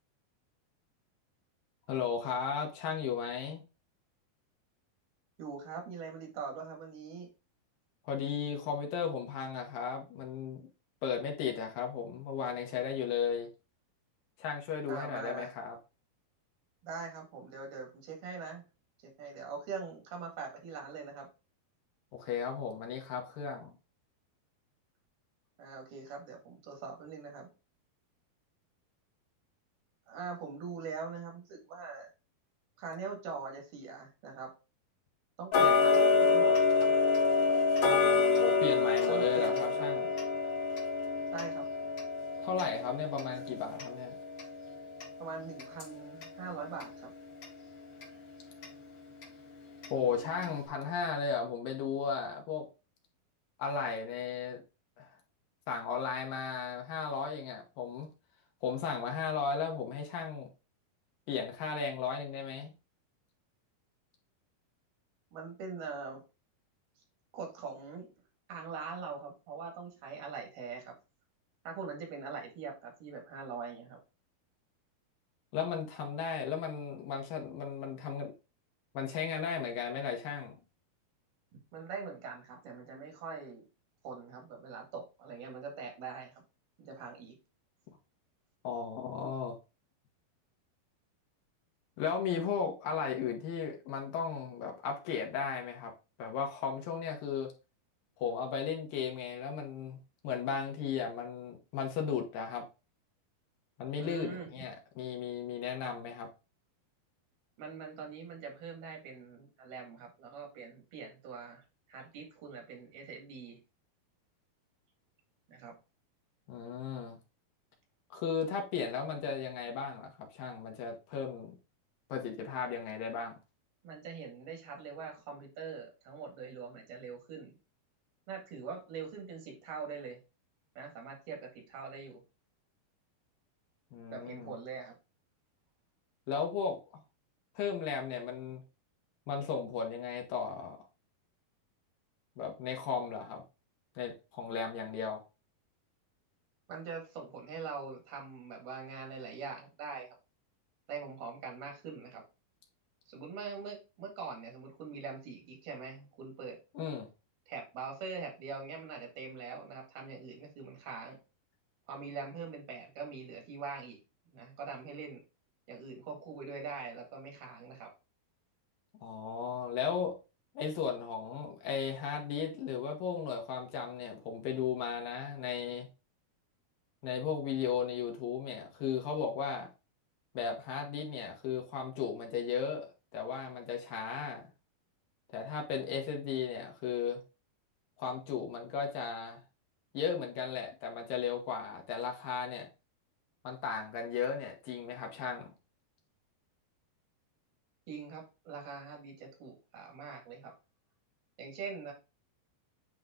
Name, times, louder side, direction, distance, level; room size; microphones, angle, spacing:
voice 1, 1.9-3.6 8.0-10.7 11.0-13.5 14.4-15.8 22.1-23.8 38.4-40.0 42.4-44.2 49.9-52.7 53.6-54.6 55.0-55.1 55.7-58.1 58.6-60.5 61.3-62.7 75.5-78.3 78.9-80.6 88.6-89.6 92.0-95.9 96.2-97.5 98.2-102.6 103.8-106.3 116.5-117.2 118.1-121.6 122.1-123.3 133.9-134.5 136.3-136.8 137.6-138.6 139.3-140.8 142.4-143.4 144.0-145.2 156.7-157.1 169.0-170.2 170.6-175.9 177.0-179.7 180.3-184.4 185.3-187.2 188.0-189.4 189.9-192.7 193.4-195.5, left 6 dB, 70° left, 2.7 m, -35 dB
voice 2, 5.4-7.3 14.9-15.5 16.8-18.7 19.0-21.3 25.6-27.5 30.1-32.1 32.8-34.5 35.4-36.9 39.1-39.9 41.3-41.7 45.2-47.1 65.3-66.2 67.3-68.1 68.5-71.0 71.7-74.0 81.5-83.7 84.0-86.4 86.8-87.4 104.0-104.5 107.6-113.6 115.5-115.7 123.8-127.6 128.3-130.2 130.8-132.2 134.1-134.9 146.7-150.2 150.9-152.2 153.1-156.6 157.5-161.2 161.9-164.0 164.3-165.2 165.7-167.9 197.9-200.6 201.4-201.9, right 5 dB, 75° right, 3.8 m, -43 dB
Tick-tock, 35.5-46.4 46.8-46.9 47.4-47.5 48.0-48.1 48.6-48.7 49.2-49.3 49.8-49.9 50.4-50.5, left 4 dB, 50° left, 1.6 m, -28 dB
9.3 x 3.1 x 3.7 m
omnidirectional pair, 4.5 m